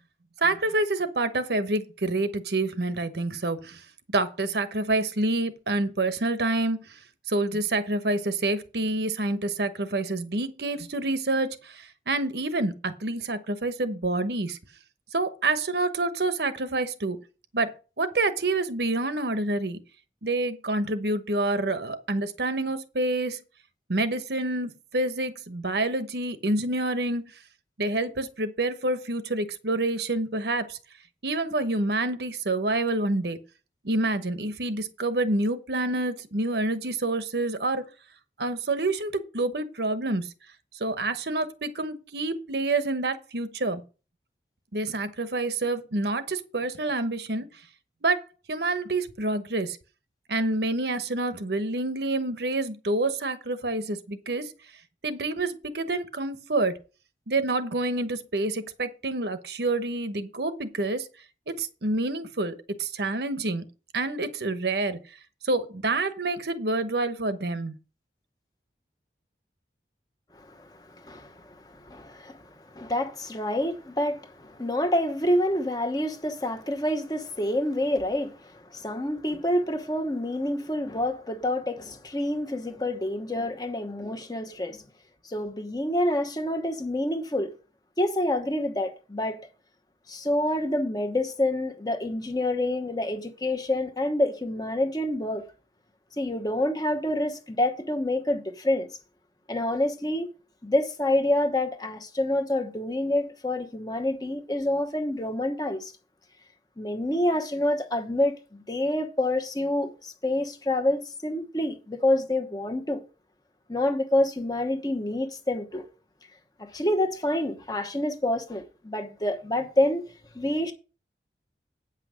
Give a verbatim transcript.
Sacrifice is a part of every great achievement, I think so. Doctors sacrifice sleep and personal time, soldiers sacrifice the safety, scientists sacrifices decades to research, and even athletes sacrifice their bodies. So astronauts also sacrifice too. But what they achieve is beyond ordinary. They contribute to your uh, understanding of space, medicine, physics, biology, engineering. They help us prepare for future exploration, perhaps even for humanity's survival one day. Imagine if we discovered new planets, new energy sources, or a solution to global problems. So, astronauts become key players in that future. Their sacrifice serve not just personal ambition, but humanity's progress. And many astronauts willingly embrace those sacrifices because their dream is bigger than comfort. They're not going into space expecting luxury. They go because it's meaningful, it's challenging, and it's rare. So that makes it worthwhile for them. That's right, but not everyone values the sacrifice the same way, right? Some people prefer meaningful work without extreme physical danger and emotional stress. So, being an astronaut is meaningful. Yes, I agree with that, but so are the medicine, the engineering, the education, and the humanitarian work. See, you don't have to risk death to make a difference. And honestly, this idea that astronauts are doing it for humanity is often romanticized. Many astronauts admit they pursue space travel simply because they want to, not because humanity needs them to. Actually, that's fine. Passion is personal, but the but then we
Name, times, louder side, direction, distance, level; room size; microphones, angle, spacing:
voice 1, 0.4-7.0 7.3-14.6 15.1-17.2 17.5-19.8 20.2-23.4 23.9-27.2 27.8-30.8 31.2-33.4 33.8-37.8 38.4-40.3 40.7-43.8 44.7-47.5 48.0-49.8 50.3-54.5 55.0-56.8 57.3-61.1 61.5-63.6 63.9-65.0 65.4-67.7, right 2 dB, 70° right, 1.0 m, -27 dB
voice 2, 70.3-84.8 85.2-87.5 88.0-89.4 90.1-95.4 96.2-98.9 99.5-100.3 100.6-105.9 106.8-113.0 113.7-115.8 116.6-120.0 120.3-120.7, left 1 dB, 20° left, 1.0 m, -27 dB
9.0 x 5.8 x 6.3 m
head